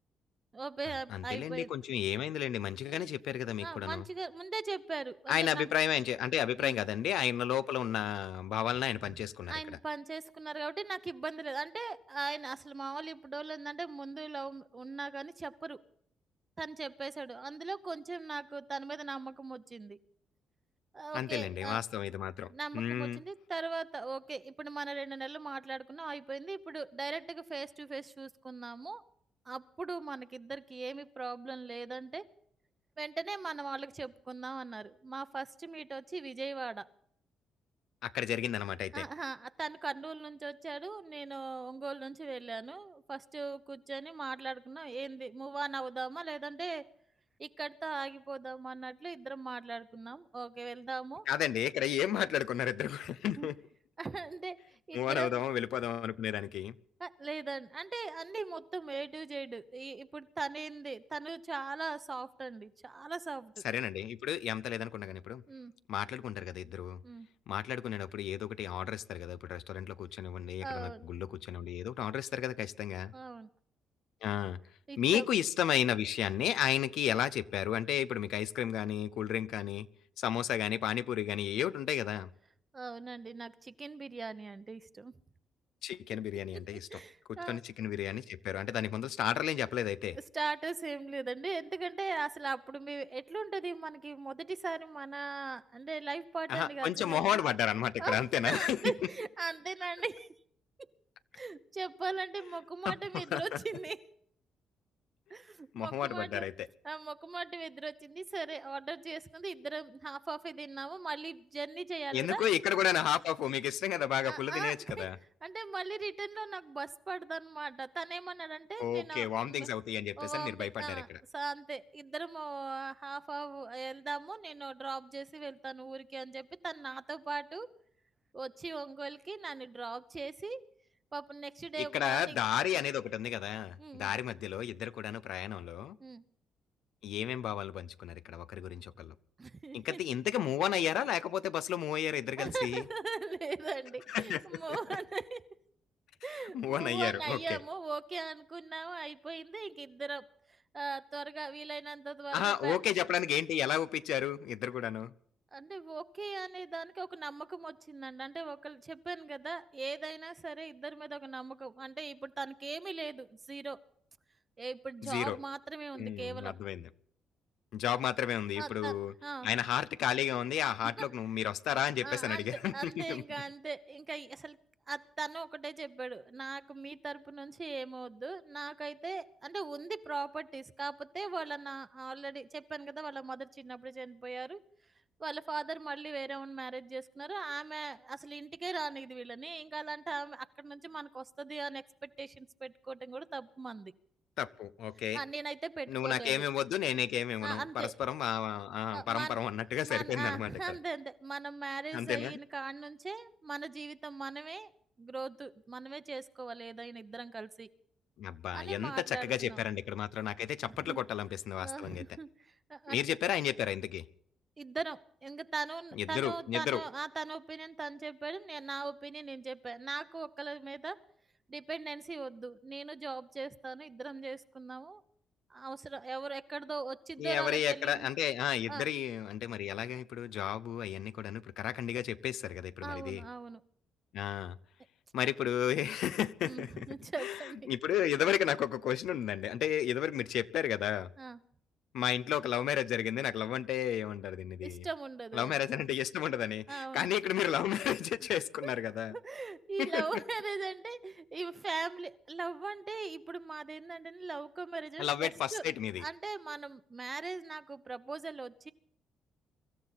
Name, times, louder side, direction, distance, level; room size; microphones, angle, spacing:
voice 1, 0.5-1.7 2.9-3.1 3.6-5.7 6.6-6.8 9.4-15.8 16.6-20.0 20.9-21.8 22.5-29.0 29.5-32.3 33.0-36.9 38.9-46.9 47.4-51.2 53.4-53.5 54.0-55.4 57.0-63.6 65.5-65.7 67.0-67.3 70.6-71.1 73.1-73.5 74.9-75.3 82.7-85.1 86.5-87.6 90.3-97.4 98.0-100.3 101.3-104.0 105.3-106.5 106.8-112.5 114.2-115.1 115.4-119.7 120.2-121.1 121.3-127.7 128.3-130.7 131.1-132.4 133.8-134.1 136.0-136.2 139.4-140.0 142.4-145.5 146.2-152.8 155.5-163.8 164.6-166.5 168.6-169.0 169.2-169.5 171.0-171.1 172.0-174.6 174.9-184.6 185.2-193.9 195.1-196.4 197.4-198.0 198.9-199.4 199.8-204.7 205.0-207.7 208.5-209.6 210.8-211.0 211.6-213.1 214.6-221.0 221.5-225.0 225.5-228.1 228.7-228.9 232.8-233.6 236.4-237.7 241.2-241.4 244.6-245.6 246.7-247.1 248.6-248.7 249.1-255.6 256.0-258.7, right 4 dB, 30° right, 0.9 m, -40 dB
voice 2, 1.1-4.0 5.3-9.5 21.1-23.2 38.0-39.0 51.3-53.5 54.9-56.8 63.6-65.4 65.9-67.0 67.5-73.1 74.2-74.6 75.0-79.9 80.2-82.3 85.8-87.0 87.3-90.2 96.5-98.9 102.8-102.9 103.3-103.4 105.7-106.7 112.1-115.2 118.8-121.2 131.9-136.0 137.0-139.1 139.7-142.8 144.1-144.8 146.5-147.6 152.3-155.1 165.0-165.4 165.9-166.9 167.7-169.1 169.4-173.2 194.4-195.2 195.9-200.5 201.9-202.3 208.2-212.0 212.9-214.0 216.0-216.8 227.2-233.2 234.1-234.6 235.1-236.9 237.2-237.4 237.7-241.1 241.9-244.9 245.3-249.1 249.8-250.0 255.0-256.0, left 10 dB, 80° left, 0.6 m, -33 dB
24.0 x 13.0 x 4.1 m
cardioid pair, 90°, 0 cm